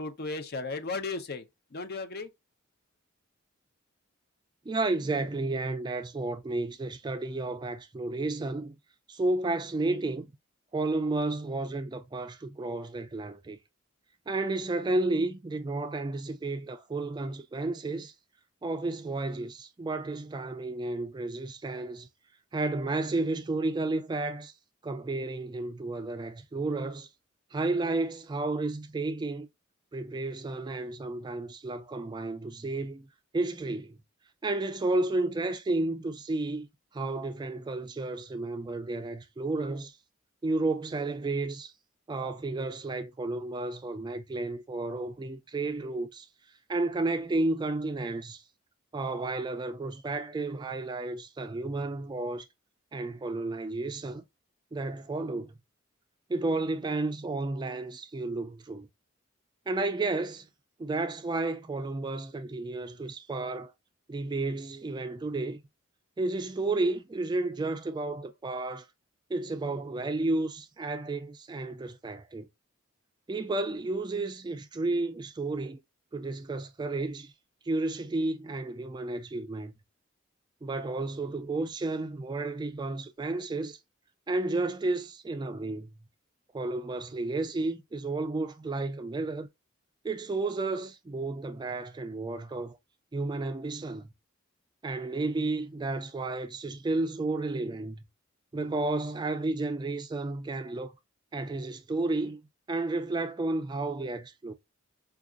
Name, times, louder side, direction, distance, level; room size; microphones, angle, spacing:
voice 1, 0.0-1.5 1.7-2.3, left 3 dB, 50° left, 0.6 m, -35 dB
voice 2, 4.7-8.8 9.1-10.3 10.7-13.6 14.3-18.1 18.6-22.1 22.5-24.5 24.8-27.1 27.5-29.5 29.9-33.1 33.3-34.0 34.4-36.7 36.9-40.0 40.4-41.7 42.1-46.3 46.7-48.4 48.9-52.5 52.9-54.2 54.7-55.5 56.3-58.9 59.7-60.5 60.8-63.7 64.1-65.6 66.2-68.9 69.3-72.5 73.3-75.8 76.1-77.3 77.7-79.7 80.6-83.8 84.3-85.9 86.5-89.5 90.0-92.8 93.1-94.1 94.8-98.0 98.5-100.9 101.3-102.4 102.7-104.5, right 2 dB, 20° right, 0.3 m, -32 dB
4.7 x 2.3 x 2.4 m
head